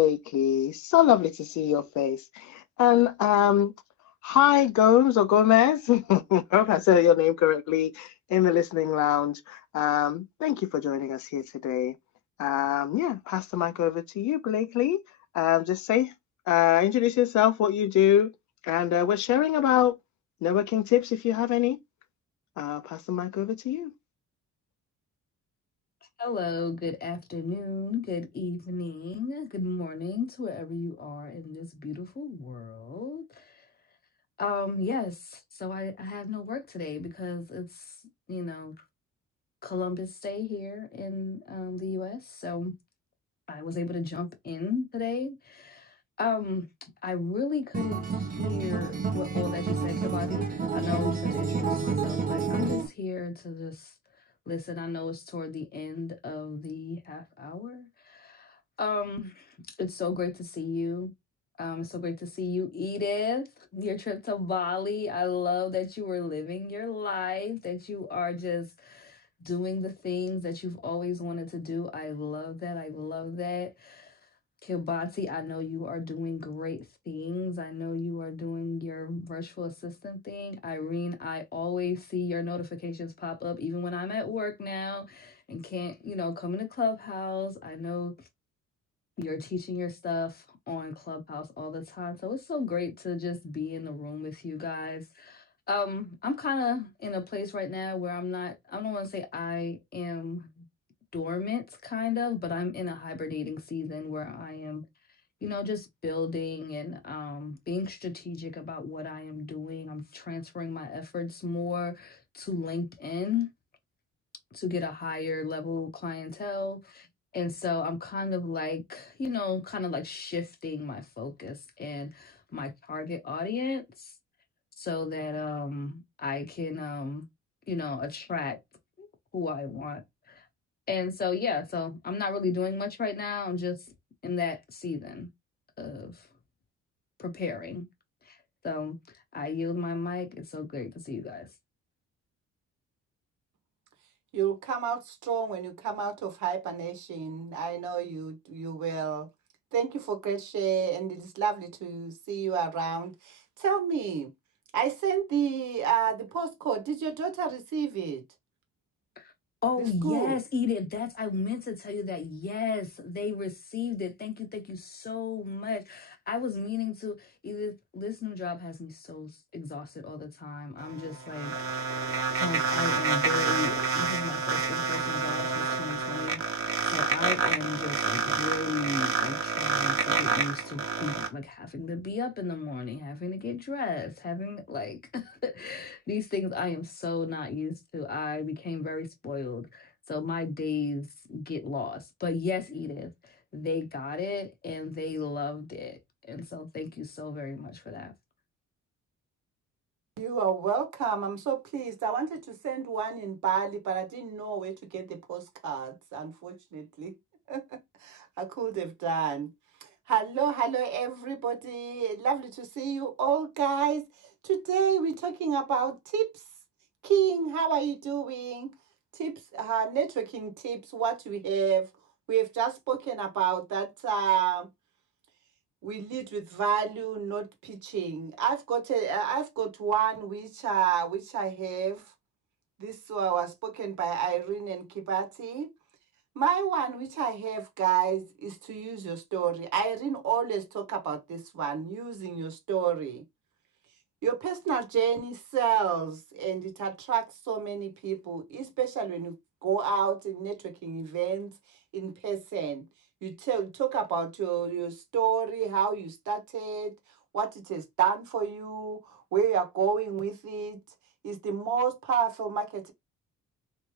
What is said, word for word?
Blakely, so lovely to see your face. And um, hi, Gomes or Gomez, I hope I said your name correctly, in the listening lounge. Um, thank you for joining us here today. Um, yeah, pass the mic over to you, Blakely. Um, just say, uh, introduce yourself, what you do, and uh, we're sharing about networking tips if you have any. Uh, pass the mic over to you. Hello, good afternoon, good evening, good morning to wherever you are in this beautiful world. Um, yes, so I, I have no work today because it's, you know, Columbus Day here in um, the U S, so I was able to jump in today. Um, I really couldn't hear what all that you said, Kibati. I know you said to introduce myself, but I'm just here to just listen. I know it's toward the end of the half hour. Um, it's so great to see you. Um, it's so great to see you, Edith. Your trip to Bali. I love that you were living your life, that you are just doing the things that you've always wanted to do. I love that. I love that. Kibati, I know you are doing great things. I know you are doing your virtual assistant thing. Irene, I always see your notifications pop up, even when I'm at work now and can't, you know, come into Clubhouse. I know you're teaching your stuff on Clubhouse all the time. So it's so great to just be in the room with you guys. Um, I'm kind of in a place right now where I'm not, I don't want to say I am dormant kind of, but I'm in a hibernating season where I am, you know, just building and um, being strategic about what I am doing. I'm transferring my efforts more to LinkedIn to get a higher level clientele. And so I'm kind of like, you know, kind of like shifting my focus and my target audience so that um, I can, um, you know, attract who I want. And so, yeah, so I'm not really doing much right now. I'm just in that season of preparing. So I yield my mic. It's so great to see you guys. You'll come out strong when you come out of hibernation. I know you you will. Thank you for great share, and it's lovely to see you around. Tell me, I sent the uh, the postcode. Did your daughter receive it? Oh, yes, Edith, that's, I meant to tell you that, yes, they received it. Thank you, thank you so much. I was meaning to, Edith, this new job has me so exhausted all the time. I'm just like, I am very, this is my first in-person job since twenty twenty, so I am just like really like trying to get used to like having to be up in the morning, having to get dressed, having like these things I am so not used to. I became very spoiled, so my days get lost. But yes, Edith, they got it and they loved it. And so thank you so very much for that. You are welcome. I'm so pleased. I wanted to send one in Bali, but I didn't know where to get the postcards, unfortunately. I could have done. Hello, hello, everybody. Lovely to see you all, guys. Today, we're talking about tips. King, how are you doing? Tips, uh, networking tips, what we have. We have just spoken about that uh, we lead with value, not pitching. I've got a, I've got one which uh, which I have. This uh, was spoken by Irene and Kibati. My one which I have, guys, is to use your story. Irene always talk about this one, using your story. Your personal journey sells and it attracts so many people, especially when you go out in networking events in person. You tell, talk about your, your story, how you started, what it has done for you, where you are going with it. It's the most powerful market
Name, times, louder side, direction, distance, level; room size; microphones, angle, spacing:
voice 1, 0.0-3.7 4.2-11.9 12.4-15.0 15.3-16.1 16.5-18.3 18.7-20.0 20.4-21.8 22.6-23.9, left 11 dB, 70° left, 0.5 m, -23 dB
voice 2, 26.2-33.7 34.4-37.9 38.3-38.7 39.6-42.7 43.5-53.9 54.5-61.1 61.6-63.5 63.7-74.1 74.6-88.2 89.2-100.7 101.1-104.9 105.4-113.5 114.5-117.1 117.3-124.1 124.8-127.3 127.7-128.6 129.0-129.1 129.3-130.0 130.3-130.4 130.9-133.8 134.2-135.3 135.8-136.3 137.2-137.9 138.3-138.4 138.6-139.0 139.3-141.5 159.2-159.3 159.6-171.5 171.9-196.0 196.3-198.1, left 4 dB, 30° left, 0.9 m, -34 dB
Acoustic guitar, 47.7-52.9, right 5 dB, 30° right, 0.7 m, -29 dB
voice 3, 144.3-149.3 149.7-154.3 154.7-158.2 159.8-160.4 200.2-207.1 207.5-209.5 210.1-214.1 214.4-216.3 217.0-218.7 219.2-221.9 222.3-224.7 225.8-232.0 232.8-235.7 236.4-243.2 244.2-251.5 251.9-252.9 253.2-256.9 257.3-260.8 261.2-262.9, right 7 dB, 80° right, 1.1 m, -29 dB
sound 1, 170.8-181.3, right 5 dB, 45° right, 1.0 m, -28 dB
3.4 x 2.7 x 3.2 m
cardioid pair, 90°, 30 cm